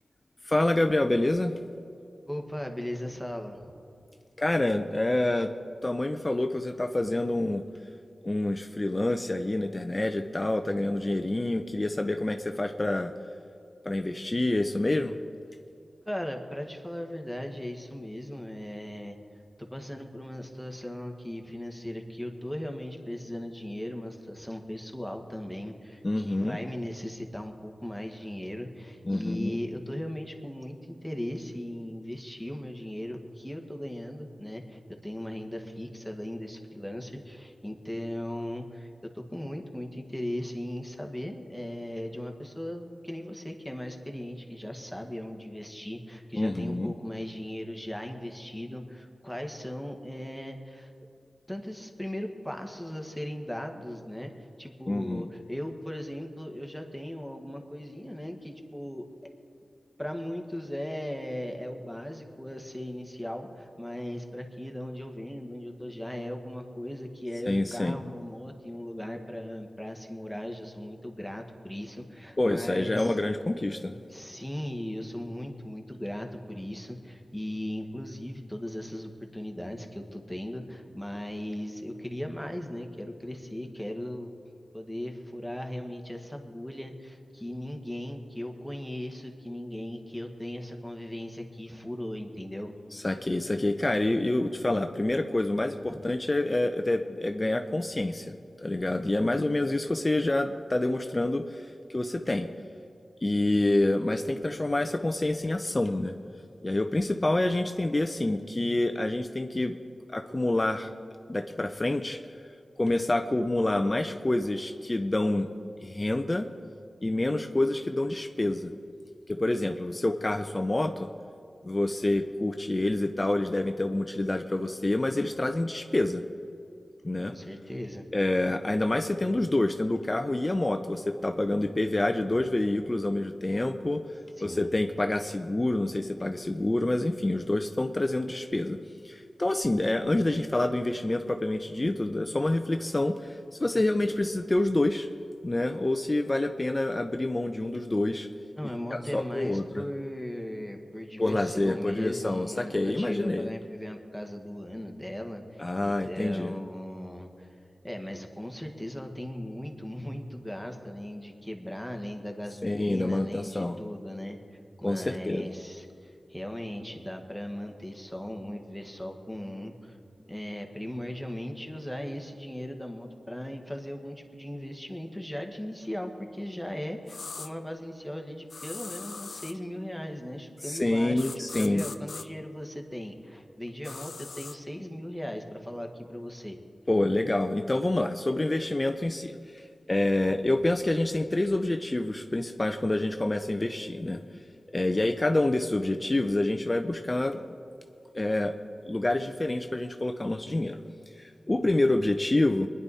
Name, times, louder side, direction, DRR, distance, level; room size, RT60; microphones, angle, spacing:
voice 1, 0.5-1.6 4.4-5.5 5.8-7.6 8.2-13.1 13.8-15.2 26.0-26.6 29.1-29.6 46.4-46.9 54.9-55.3 67.5-68.0 72.4-74.0 92.9-98.3 98.6-102.5 103.2-106.1 106.6-109.8 110.1-110.9 111.3-112.2 112.8-115.5 115.8-116.5 117.0-118.7 119.3-121.1 121.6-126.2 127.0-127.3 128.1-134.1 134.4-145.1 145.4-148.3 148.9-149.8 151.2-153.5 155.6-156.5 162.6-163.8 164.8-165.5 180.6-181.8 186.9-194.3 194.7-197.5 198.1-198.5 198.9-200.8 201.2-202.7, left 2 dB, 30° left, 6 dB, 0.7 m, -27 dB
voice 2, 2.3-3.7 16.1-19.2 19.6-50.9 51.5-54.3 54.6-59.1 60.0-73.2 74.1-84.3 84.7-92.7 95.8-96.0 127.2-128.1 132.2-132.3 134.4-134.7 148.6-157.5 157.8-170.0 170.3-186.6, left 1 dB, ahead, 3 dB, 1.7 m, -38 dB
sound 1, 177.1-177.5 178.5-179.6 181.2-182.3 183.8-184.6, left 4 dB, 80° left, 0.5 m, -41 dB
23.0 x 11.0 x 4.2 m, 2.6 s
wide cardioid pair, 60°, 0 cm